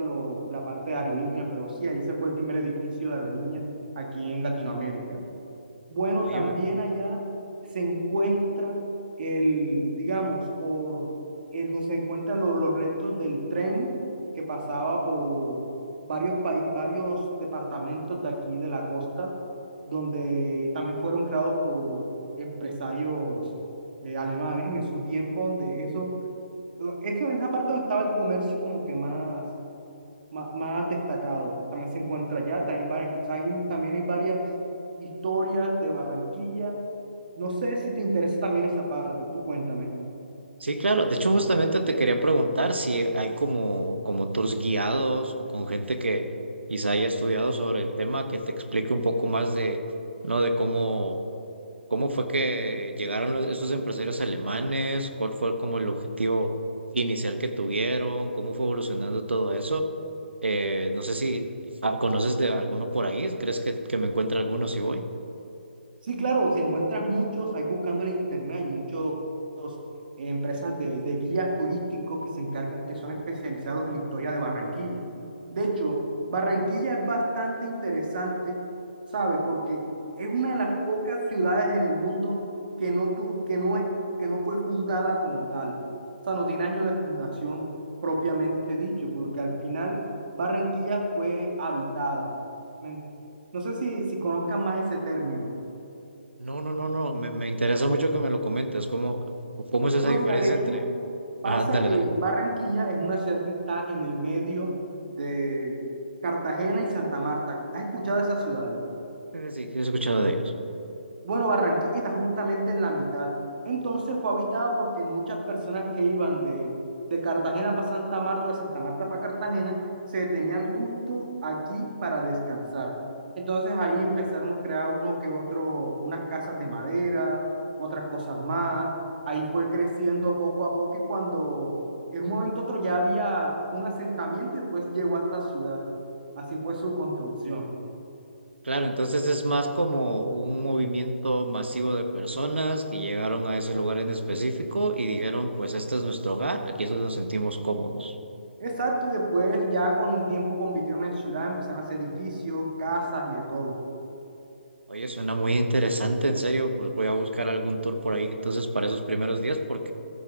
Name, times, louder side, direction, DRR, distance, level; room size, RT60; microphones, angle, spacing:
voice 1, 0.0-3.6 4.0-5.2 5.9-7.2 7.7-8.8 9.2-11.1 11.5-13.9 14.4-15.6 16.1-19.3 19.9-22.1 22.4-23.5 24.0-26.1 26.8-29.4 30.3-34.4 35.0-36.8 37.4-39.9 66.0-69.2 69.6-69.8 70.2-75.0 75.5-76.0 76.3-78.6 79.1-79.9 80.2-82.4 82.8-83.9 84.2-85.8 86.3-87.7 88.0-90.0 90.3-92.3 92.8-93.0 93.5-95.5 100.0-100.8 101.4-104.7 105.2-105.8 106.2-108.8 111.2-113.3 113.6-116.7 117.1-119.8 120.1-123.0 123.4-127.5 127.8-128.9 129.3-131.8 132.1-135.8 136.4-137.7 148.6-153.8, right 2 dB, 55° right, 0 dB, 2.1 m, -28 dB
voice 2, 6.2-6.6 40.6-46.3 46.7-49.8 50.2-51.2 51.9-56.6 56.9-59.9 60.4-61.5 61.8-65.0 96.4-99.3 99.7-100.8 101.4-102.0 109.3-110.5 138.6-148.1 154.9-159.9, right 2 dB, 90° right, 7 dB, 1.0 m, -27 dB
14.5 x 7.8 x 3.6 m, 2.9 s
figure-of-eight pair, 150°, 6 cm